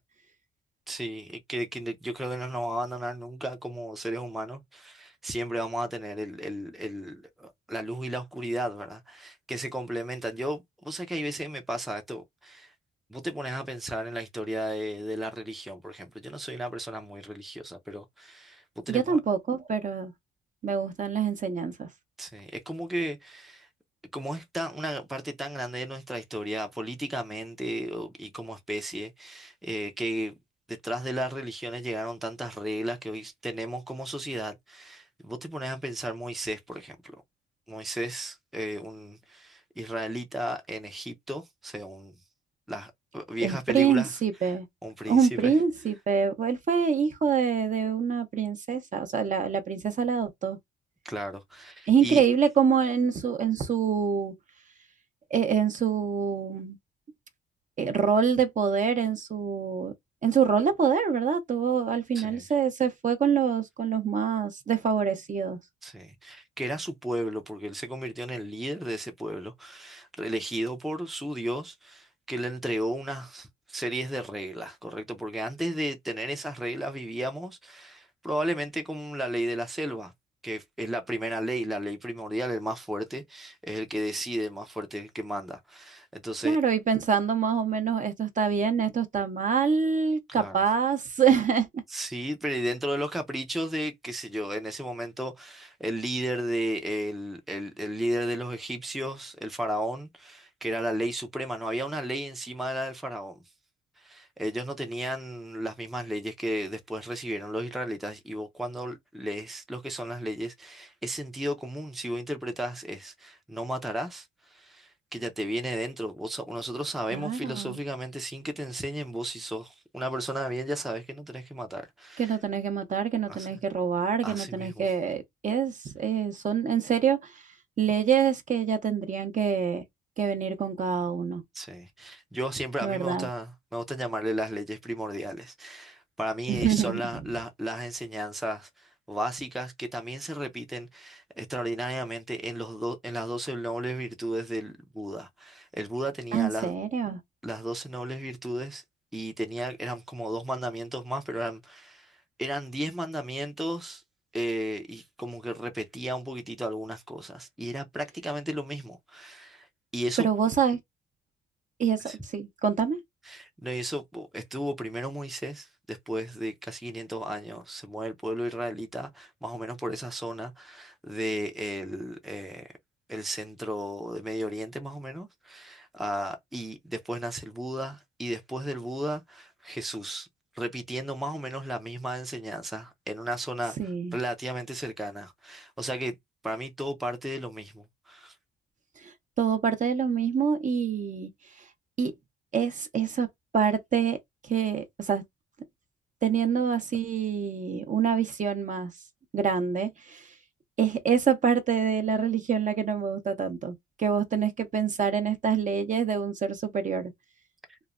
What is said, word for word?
Sí, y que, que yo creo que no nos va a abandonar nunca como seres humanos. Siempre vamos a tener el, el, el, la luz y la oscuridad, ¿verdad? Que se complementan. Yo, vos sabés que hay veces que me pasa esto. Vos te pones a pensar en la historia de, de la religión, por ejemplo. Yo no soy una persona muy religiosa, pero vos tenés, Yo po- tampoco, pero me gustan las enseñanzas. sí, es como que como es tan- una parte tan grande de nuestra historia políticamente o- y como especie, eh, que detrás de las religiones llegaron tantas reglas que hoy tenemos como sociedad. Vos te pones a pensar Moisés, por ejemplo. Moisés, eh, un israelita en Egipto, según las viejas Un películas, príncipe, un un príncipe. príncipe. Él fue hijo de, de una princesa, o sea, la, la princesa la adoptó. Claro. Es Y increíble cómo en su, en su, eh, en su eh, rol de poder, en su, en su rol de poder, ¿verdad? Tuvo, al sí, final se, se fue con los, con los más desfavorecidos. sí, que era su pueblo, porque él se convirtió en el líder de ese pueblo, elegido por su Dios, que le entregó unas series de reglas, ¿correcto? Porque antes de tener esas reglas vivíamos probablemente con la ley de la selva, que es la primera ley, la ley primordial, el más fuerte, es el que decide, el más fuerte, el que manda. Entonces, Claro, y pensando más o menos, esto está bien, esto está mal, claro. capaz. Sí, pero y dentro de los caprichos de, qué sé yo, en ese momento el líder de, el, el- el líder de los egipcios, el faraón, que era la ley suprema, no había una ley encima de la del faraón. Ellos no tenían las mismas leyes que después recibieron los israelitas. Y vos cuando lees lo que son las leyes, es sentido común. Si vos interpretás es no matarás, que ya te viene dentro. Vos, sa- nosotros sabemos Claro, filosóficamente sin que te enseñen, vos si sos una persona bien ya sabes que no tenés que matar. que no tenés que matar, que no Así, tenés que robar, que no así tenés mismo. que... Es, eh, son en serio leyes que ya tendrían que, que venir con cada uno, Sí. Yo siempre, a de mí me verdad. gusta, me gusta llamarle las leyes primordiales. Para mí son la- la- las enseñanzas básicas que también se repiten extraordinariamente en los do- en las doce nobles virtudes del Buda. El Buda tenía ¿En las, serio? las doce nobles virtudes y tenía, eran como dos mandamientos más, pero eran, eran diez mandamientos, eh, y como que repetía un poquitito algunas cosas. Y era prácticamente lo mismo. Y eso Pero vos sabés, y eso, sí, contame. No, y eso pu- estuvo primero Moisés, después de casi quinientos años, se mueve el pueblo israelita, más o menos por esa zona de el, eh, el centro de Medio Oriente, más o menos, ah, y después nace el Buda, y después del Buda, Jesús, repitiendo más o menos la misma enseñanza en una zona Sí. relativamente cercana. O sea que para mí todo parte de lo mismo. Todo parte de lo mismo y, y es esa parte que, o sea, teniendo así una visión más grande, es esa parte de la religión la que no me gusta tanto, que vos tenés que pensar en estas leyes de un ser superior.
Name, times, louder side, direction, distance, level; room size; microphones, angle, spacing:
voice 1, 0.9-12.7 13.1-19.2 22.2-23.7 24.1-30.3 30.7-37.2 37.7-42.1 42.7-44.1 44.4-44.5 44.8-45.5 51.0-52.2 62.1-62.4 65.8-80.1 80.4-86.6 90.4-90.6 91.9-103.4 104.0-122.4 123.3-123.5 124.2-124.9 131.5-146.7 147.4-148.8 149.1-154.0 154.3-159.7 159.9-160.3 162.1-162.2 163.3-172.7 173.1-180.3 180.5-183.8 184.1-186.2 186.4-188.4 207.7-207.8, right 1 dB, ahead, 0.5 m, -34 dB
voice 2, 18.9-20.1 20.6-21.9 43.4-44.7 45.1-50.6 51.9-54.3 55.3-56.8 57.8-59.9 60.2-65.6 86.4-91.8 117.1-117.8 122.2-127.3 127.8-129.8 130.2-131.4 132.8-133.3 136.5-137.0 146.3-147.2 160.2-160.8 161.8-163.0 183.8-184.2 189.0-191.3 192.0-192.1 192.5-193.3 193.5-194.2 194.4-195.2 196.2-198.9 199.3-200.3 200.8-207.1, right 7 dB, 40° right, 0.7 m, -26 dB
3.0 x 2.1 x 2.4 m
cardioid pair, 90°, 20 cm